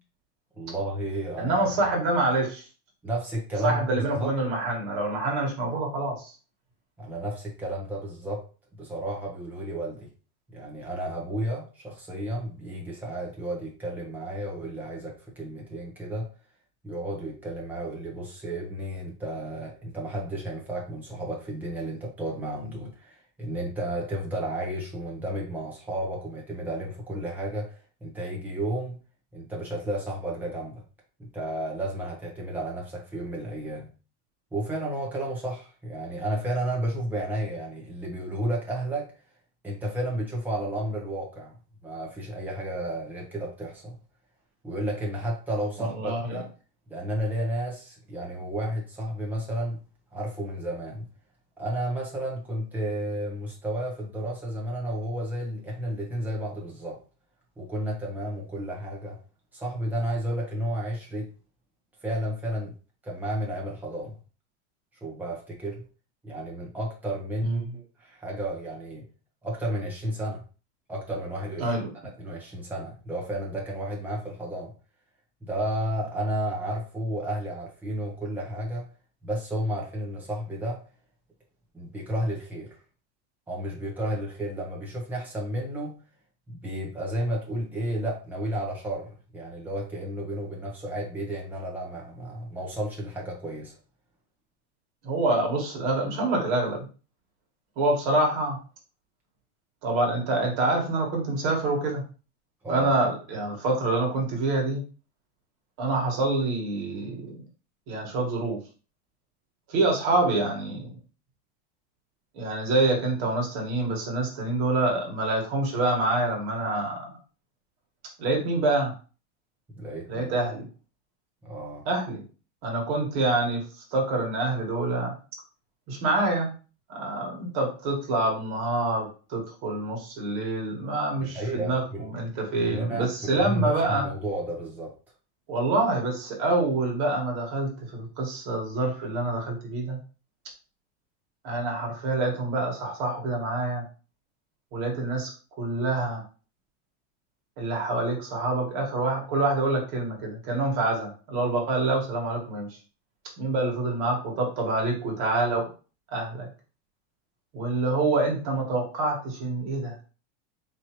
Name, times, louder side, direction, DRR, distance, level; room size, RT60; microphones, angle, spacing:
voice 1, 0.5-1.7 3.0-4.3 7.0-8.4 8.7-10.1 10.5-16.3 16.8-29.0 29.3-30.8 31.3-33.9 34.5-39.1 39.6-41.5 41.8-43.9 44.6-46.5 46.9-49.8 50.1-51.0 51.6-57.0 57.6-59.2 59.5-61.3 62.0-62.7 63.0-64.1 65.0-65.8 66.2-69.0 69.4-70.4 70.9-71.7 72.2-74.7 75.4-78.9 79.2-80.8 81.7-82.8 83.5-85.9 86.5-93.8 102.6-102.9 119.7-120.3 121.4-121.8 131.2-132.1 132.6-134.9, right 1 dB, 5° right, -3 dB, 0.8 m, -32 dB
voice 2, 1.4-2.6 3.6-6.3 45.8-46.4 67.4-67.7 71.6-71.9 95.0-96.8 97.8-98.6 99.8-102.0 102.7-104.8 105.8-107.4 107.9-108.6 109.7-110.9 112.3-117.1 118.2-118.9 120.1-120.7 121.8-122.2 122.6-123.6 123.9-125.1 125.9-126.5 126.9-134.1 135.5-140.0 141.4-143.8 144.7-145.3 145.6-146.2 147.6-152.8 153.4-155.7 156.1-156.5 157.5-160.0, right 2 dB, 40° right, -1 dB, 1.6 m, -26 dB
4.3 x 3.1 x 3.0 m, 0.35 s
supercardioid pair, 175°, 36 cm